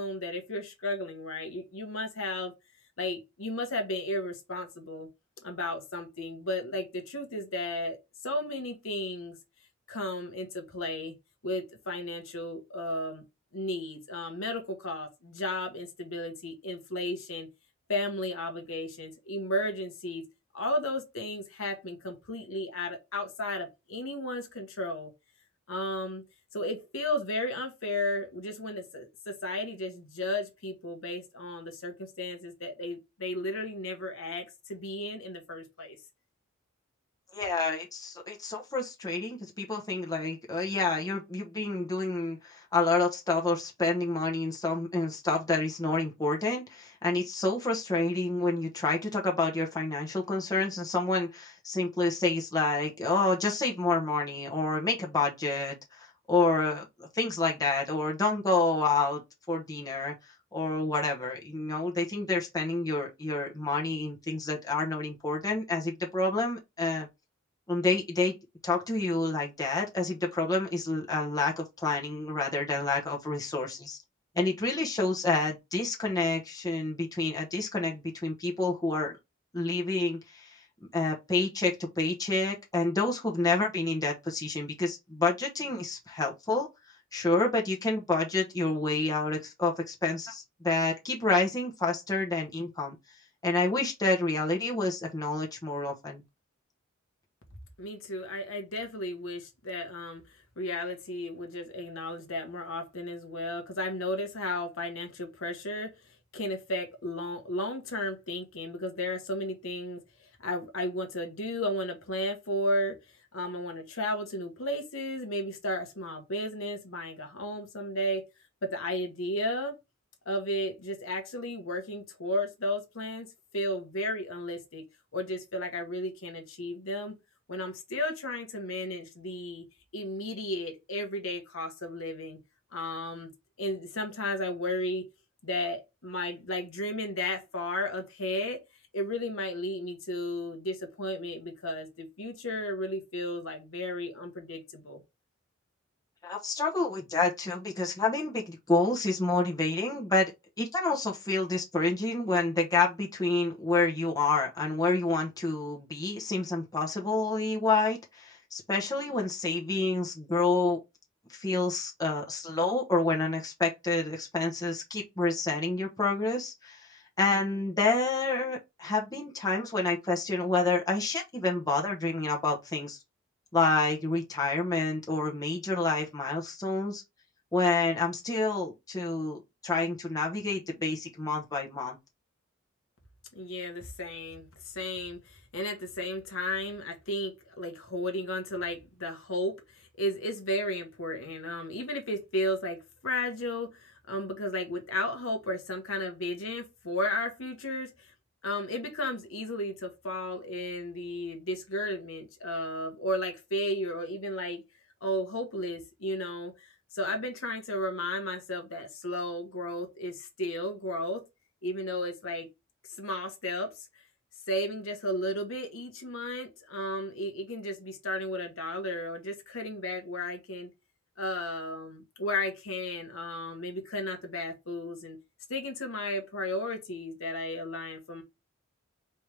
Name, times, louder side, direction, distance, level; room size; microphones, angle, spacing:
voice 1, 0.0-2.5 3.0-5.1 5.4-8.0 8.2-9.4 9.9-11.1 11.4-13.2 13.5-17.5 17.9-20.3 20.5-25.1 25.7-26.2 26.5-36.0 97.8-100.2 100.6-105.9 106.3-113.0 113.3-118.2 118.6-119.7 120.2-123.3 123.5-124.9 125.1-127.1 127.5-129.6 129.9-132.4 132.7-135.0 135.4-138.6 138.9-145.0 183.3-198.1 198.4-204.6 205.0-211.2 211.6-212.5 213.0-213.7 214.5-220.7 221.2-225.2 225.5-228.2, left 1 dB, 80° left, 1.3 m, -34 dB
voice 2, 37.3-59.2 59.5-60.1 60.5-67.1 67.7-68.3 68.6-74.0 74.4-79.2 79.5-80.6 80.9-86.7 87.1-93.0 93.4-96.2 146.2-150.3 150.6-160.8 161.3-173.0 173.5-177.0 177.5-179.4 179.6-182.0, left 3 dB, 20° left, 0.9 m, -28 dB
4.4 x 3.4 x 3.3 m
head